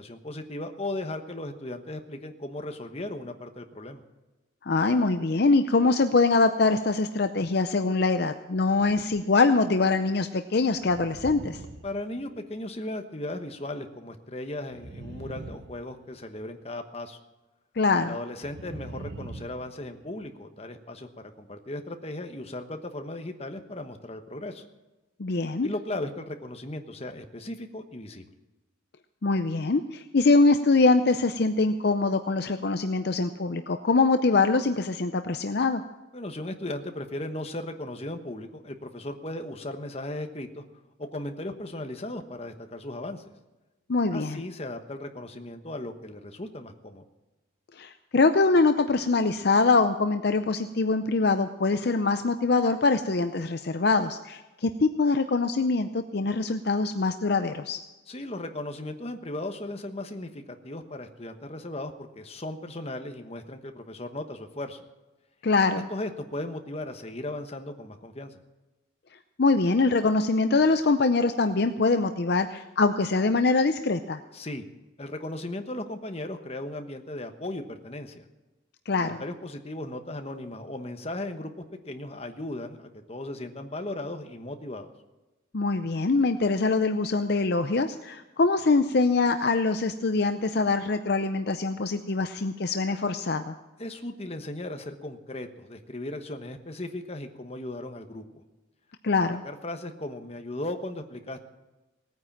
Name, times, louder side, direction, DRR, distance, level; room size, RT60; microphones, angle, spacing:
voice 1, 0.0-4.0 11.8-17.2 18.0-21.1 21.4-24.6 25.6-28.3 36.1-40.6 41.0-43.2 44.1-47.0 58.1-64.9 65.9-68.4 74.3-74.7 75.0-78.3 78.9-84.9 93.8-98.4 99.4-101.4, left 1 dB, 30° left, 6 dB, 1.1 m, -37 dB
voice 2, 4.6-11.6 17.8-18.2 25.2-25.7 29.2-35.8 43.9-44.4 47.8-57.8 65.4-65.9 69.4-74.2 78.9-79.2 85.5-93.5 99.0-99.4, left 3 dB, 55° left, 8 dB, 0.6 m, -23 dB
sound 1, 8.8-9.2 10.7-12.6 14.7-16.4 18.3-20.3, right 2 dB, 60° right, 0.8 m, -43 dB
18.0 x 9.5 x 7.3 m, 1.1 s
head